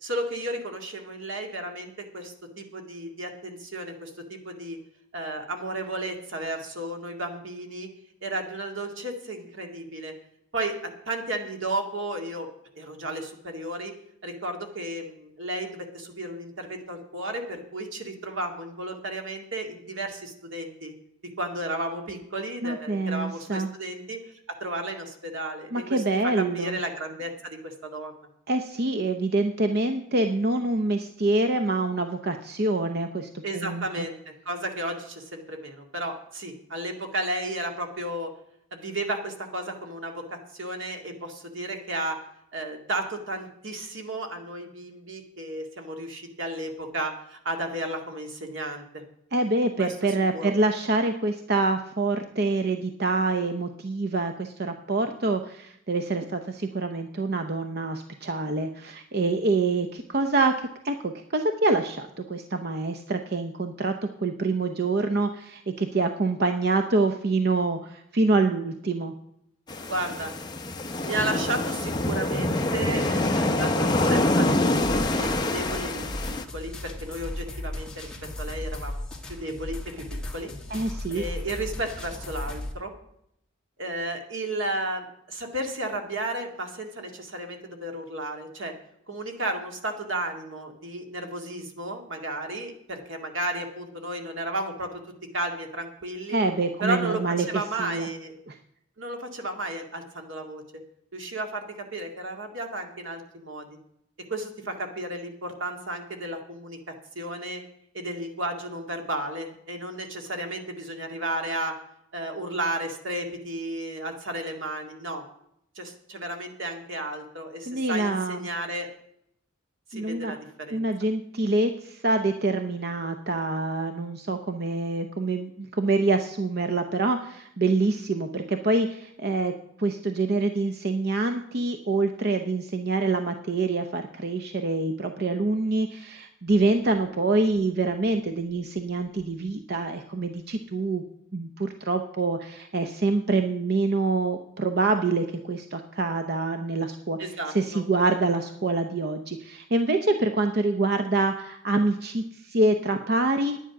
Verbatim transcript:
Solo che io riconoscevo in lei veramente questo tipo di di attenzione, questo tipo di, ehm, amorevolezza verso noi bambini, era di una dolcezza incredibile. Poi a tanti anni dopo, io ero già alle superiori, ricordo che, mhmm, lei dovette subire un intervento al cuore, per cui ci ritrovammo involontariamente in diversi studenti di quando eravamo piccoli, Ma de che eravamo suoi pensa. studenti, a trovarla in ospedale Ma e che questo ti fa capire bello. la grandezza di questa donna. Eh sì, evidentemente non un mestiere, ma una vocazione a questo punto. Esattamente, cosa che oggi c'è sempre meno. Però sì, all'epoca lei era proprio viveva questa cosa come una vocazione e posso dire che ha, ehm, dato tantissimo a noi bimbi che siamo riusciti all'epoca ad averla come insegnante. Eh beh, per Questo per per sicuro. lasciare questa forte eredità emotiva, questo rapporto, deve essere stata sicuramente una donna speciale. E e che cosa che c ecco, che cosa ti ha lasciato questa maestra che hai incontrato quel primo giorno e che ti ha accompagnato fino fino all'ultimo? Guarda, mi ha lasciato sicuramente, ehm, la tristezza di essere più deboli e più piccoli, perché noi oggettivamente rispetto a lei eravamo più deboli e più piccoli, Eh sì. e il rispetto verso l'altro, ehm, il sapersi arrabbiare ma senza necessariamente dover urlare, cioè comunicare uno stato d'animo di nervosismo magari, perché magari appunto noi non eravamo proprio tutti calmi e Eh tranquilli, beh, com'è però non lo normale che faceva sia. mai non lo faceva mai alzando la voce, riusciva a farti capire che era arrabbiata anche in altri modi e questo ti fa capire l'importanza anche della comunicazione e del linguaggio non verbale e non necessariamente bisogna arrivare a, ehm, urlare, strepiti, alzare le mani, no, c'è s c'è veramente anche altro e se Quindi sai la insegnare si vede la Una una differenza. gentilezza determinata, non so come come come riassumerla, però bellissimo, perché poi, ehm, questo genere di insegnanti, oltre ad insegnare la materia, a far crescere i propri alunni, diventano poi veramente degli insegnanti di vita e come dici tu, mhmm, purtroppo è sempre meno probabile che questo accada nella scuo se si Esatto. guarda la scuola di oggi. E invece per quanto riguarda amicizie tra pari?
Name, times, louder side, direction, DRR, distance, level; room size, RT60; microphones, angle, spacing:
voice 1, 0.0-4.8 5.1-7.9 8.2-10.1 10.5-12.5 12.8-13.9 14.2-20.9 21.4-24.2 24.6-28.1 33.4-38.3 38.7-42.2 42.5-49.0 49.8-50.5 69.9-70.3 71.0-78.1 78.4-80.5 81.1-82.9 83.8-88.7 89.1-95.0 95.3-96.4 96.8-98.3 99.0-100.6 101.1-101.6 101.9-103.7 104.3-106.8 107.2-107.6 107.9-111.8 112.1-115.2 115.8-118.9 119.9-120.9 147.2-147.8, right 1 dB, 80° right, 3 dB, 2.0 m, -33 dB
voice 2, 22.6-23.7 25.7-26.8 28.5-34.0 49.3-60.5 60.8-63.9 64.2-69.1 80.7-81.2 96.3-97.5 97.8-98.1 98.5-98.6 117.7-118.5 119.9-120.4 120.7-129.5 129.8-141.0 141.3-147.2 147.5-153.6, right 2 dB, 50° right, 6 dB, 0.7 m, -26 dB
sound 1, 69.7-76.4, left 1 dB, 20° left, 0.7 m, -25 dB
sound 2, 74.7-82.7, left 1 dB, 5° left, 1.6 m, -36 dB
10.0 x 9.9 x 5.9 m, 0.74 s
head